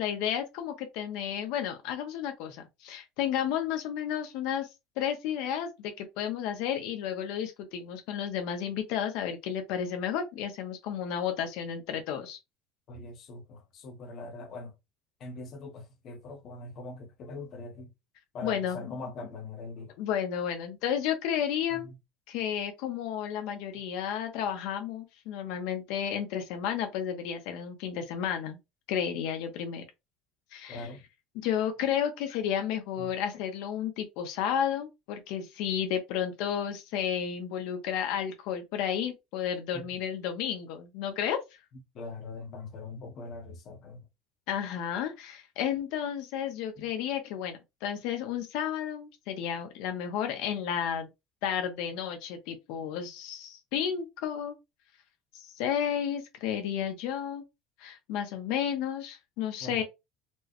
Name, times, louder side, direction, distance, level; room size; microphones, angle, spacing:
voice 1, 0.0-4.7 5.0-12.4 18.4-18.9 20.0-21.9 22.3-28.6 28.9-29.8 30.5-30.9 31.3-41.4 44.5-51.1 51.4-54.5 55.3-57.4 57.8-59.8, left 9 dB, 70° left, 0.8 m, -32 dB
voice 2, 12.9-14.7 15.2-17.9 18.3-20.0 21.7-22.0 30.7-31.0 33.0-33.1 39.7-39.9 41.9-44.1 59.6-59.8, left 3 dB, 40° left, 0.8 m, -42 dB
4.4 x 2.1 x 2.9 m
cardioid pair, 165°, 0 cm